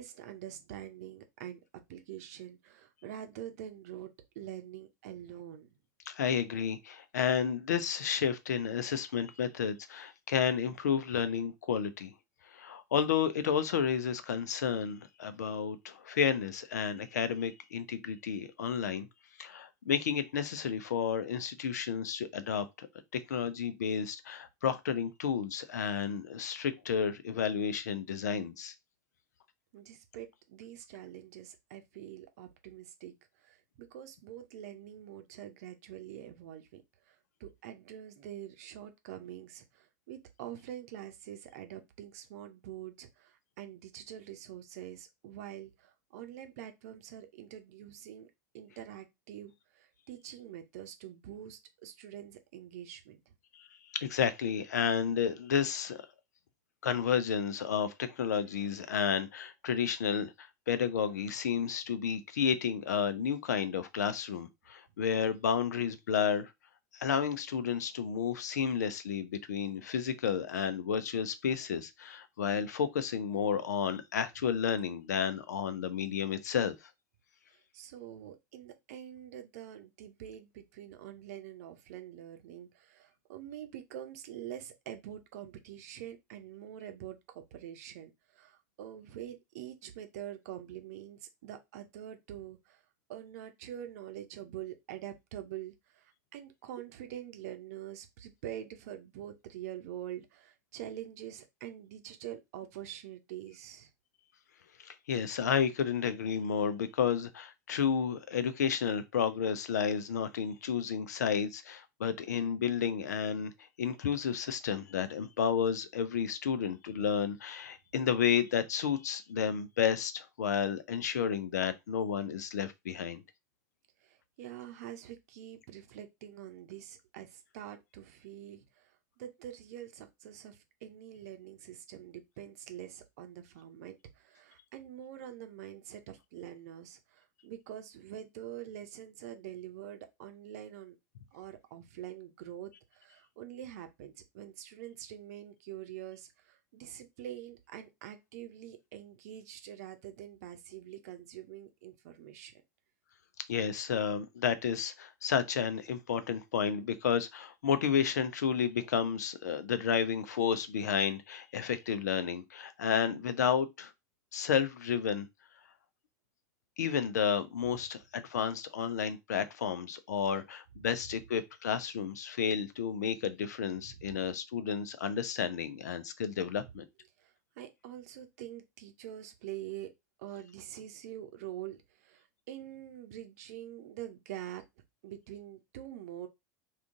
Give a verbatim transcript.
Just understanding and application rather than rote learning alone. I agree. And this shift in assessment methods can improve learning quality. Although it also raises concern about fairness and academic integrity online, making it necessary for institutions to adopt technology based proctoring tools and stricter evaluation designs. Despite these challenges, I feel optimistic because both learning modes are gradually evolving to address their shortcomings, with offline classes adopting smart boards and digital resources, while online platforms are introducing interactive teaching methods to boost students' engagement. Exactly. And uh, this convergence of technologies and traditional pedagogy seems to be creating a new kind of classroom where boundaries blur, allowing students to move seamlessly between physical and virtual spaces while focusing more on actual learning than on the medium itself. So, in the end, the debate between online and offline learning uh, may becomes less about competition and more about cooperation, uh, where each method complements the other to uh, nurture knowledgeable, adaptable, and confident learners prepared for both real world challenges and digital opportunities. Yes, I couldn't agree more because true educational progress lies not in choosing sides but in building an inclusive system that empowers every student to learn in the way that suits them best while ensuring that no one is left behind. Yeah, as we keep reflecting on this, I start to feel that the real success of any learning system depends less on the format and more on the mindset of learners. Because whether lessons are delivered online on or offline, growth only happens when students remain curious, disciplined, and actively engaged rather than passively consuming information. Yes, um, that is such an important point because motivation truly becomes uh, the driving force behind effective learning. And without self driven, even the most advanced online platforms or best equipped classrooms fail to make a difference in a student's understanding and skill development. I also think teachers play a decisive role in bridging the gap between two modes,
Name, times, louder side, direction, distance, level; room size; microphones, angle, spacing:
voice 1, 0.0-1.6 1.9-5.7 29.7-33.1 33.4-48.3 48.5-53.2 77.7-92.8 93.1-103.9 124.0-128.9 129.2-141.0 141.3-152.5 173.8-174.2 177.2-179.9 180.2-184.6 185.0-186.3, right 11 dB, 60° right, 0.7 m, -45 dB
voice 2, 6.1-12.1 12.5-19.1 19.4-22.9 23.1-28.7 53.6-53.7 53.9-56.1 56.8-66.5 66.9-76.9 104.8-113.5 113.8-123.2 153.5-163.9 164.3-165.3 166.8-176.8, left 7 dB, 70° left, 0.5 m, -31 dB
3.6 x 2.4 x 3.6 m
figure-of-eight pair, 80°, 9 cm